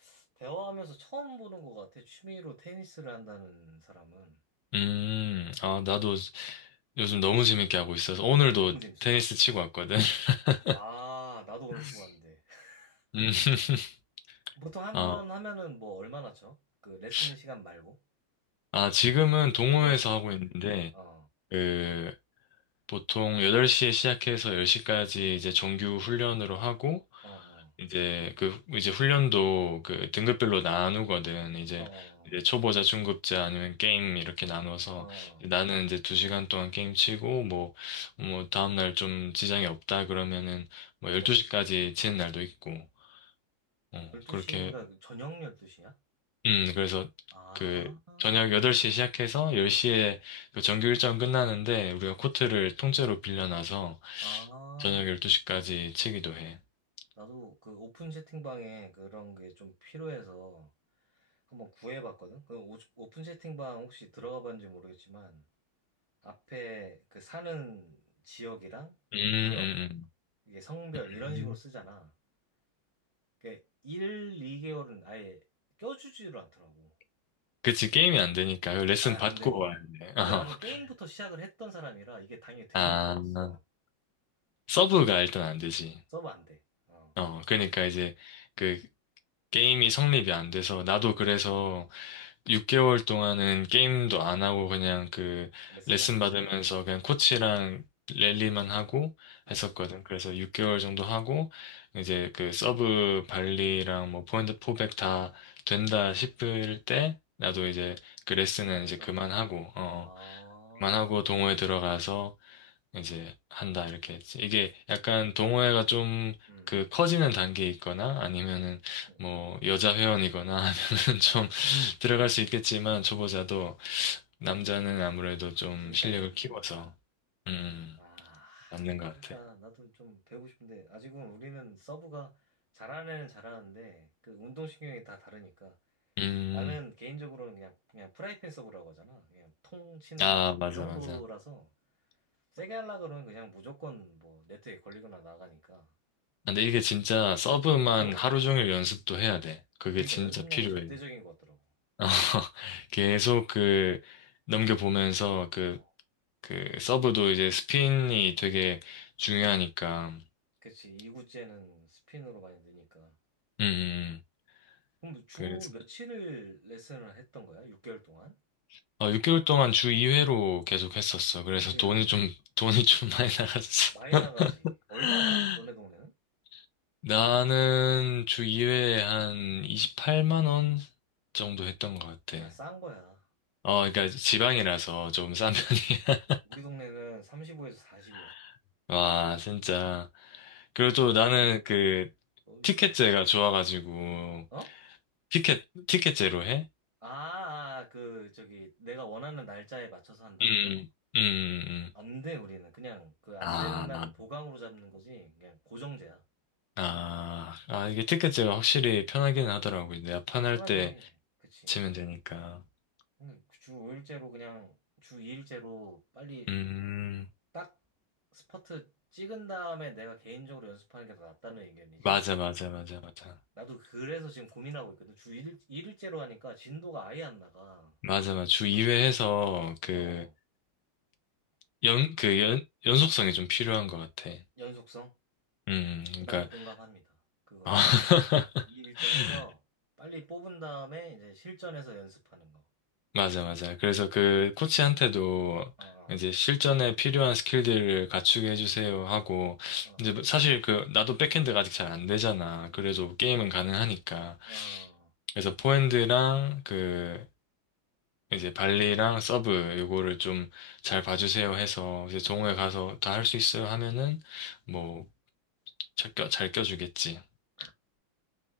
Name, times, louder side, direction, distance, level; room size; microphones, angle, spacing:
voice 1, 0.0-4.4 8.6-9.0 10.7-13.0 14.6-16.6 16.8-18.0 19.8-20.1 20.9-21.3 27.2-27.7 31.8-32.4 35.0-35.5 41.2-41.4 44.1-45.9 47.3-48.4 54.2-55.1 57.2-60.7 61.2-65.4 66.2-68.9 69.4-69.7 70.5-72.1 73.4-75.4 75.8-76.9 79.0-79.6 80.2-83.6 86.1-86.6 86.9-87.1 95.7-96.1 99.5-99.7 108.4-109.1 109.9-111.1 116.5-116.8 119.1-119.4 122.1-122.4 125.8-126.9 128.0-132.4 132.7-135.7 136.5-140.4 140.7-141.7 142.5-145.9 147.9-148.3 149.9-151.6 155.7-155.9 160.6-163.1 165.0-168.4 171.5-172.1 173.9-174.5 174.9-176.1 182.3-183.2 186.5-188.3 191.1-191.3 192.5-192.8 194.5-194.8 197.0-200.8 201.9-206.2 210.5-211.0 211.4-211.7 213.2-214.7 215.0-216.5 217.5-217.8 218.3-222.2 223.5-227.9 229.9-230.3 234.6-235.1 236.2-237.0 237.5-237.7 238.7-239.6 240.0-242.6 245.8-246.2 249.8-250.2 254.4-255.1 267.6-267.7, right 2 dB, 55° right, 0.3 m, -44 dB
voice 2, 4.7-6.7 7.0-8.7 9.0-10.8 11.8-11.9 13.1-13.9 14.9-15.2 17.1-17.3 18.7-20.9 21.5-22.1 22.9-27.5 27.8-32.1 32.3-42.8 43.9-44.7 46.4-47.1 47.5-47.9 48.2-54.5 54.8-56.6 69.1-70.0 77.6-80.8 82.7-83.5 84.7-86.0 87.2-88.8 89.5-97.8 98.1-107.1 107.4-110.4 110.8-116.4 116.7-126.9 127.5-128.0 128.7-129.3 136.2-136.8 140.2-141.2 146.5-150.9 152.0-155.8 156.4-160.2 163.6-164.2 165.4-165.6 169.0-174.5 174.9-175.6 176.5-176.6 177.0-180.9 181.3-182.5 183.6-186.4 188.1-188.5 188.9-192.1 192.6-194.4 195.3-196.6 200.4-200.9 201.1-201.9 203.4-204.1 206.8-210.9 211.7-212.6 216.5-217.3 222.0-223.3 228.0-230.3 231.8-234.4 235.7-236.4 237.7-238.7 239.0-239.4 243.1-254.9 255.4-257.3 258.3-265.0 266.0-267.2, left 10 dB, 75° left, 1.2 m, -28 dB
4.3 x 2.3 x 3.5 m
omnidirectional pair, 2.2 m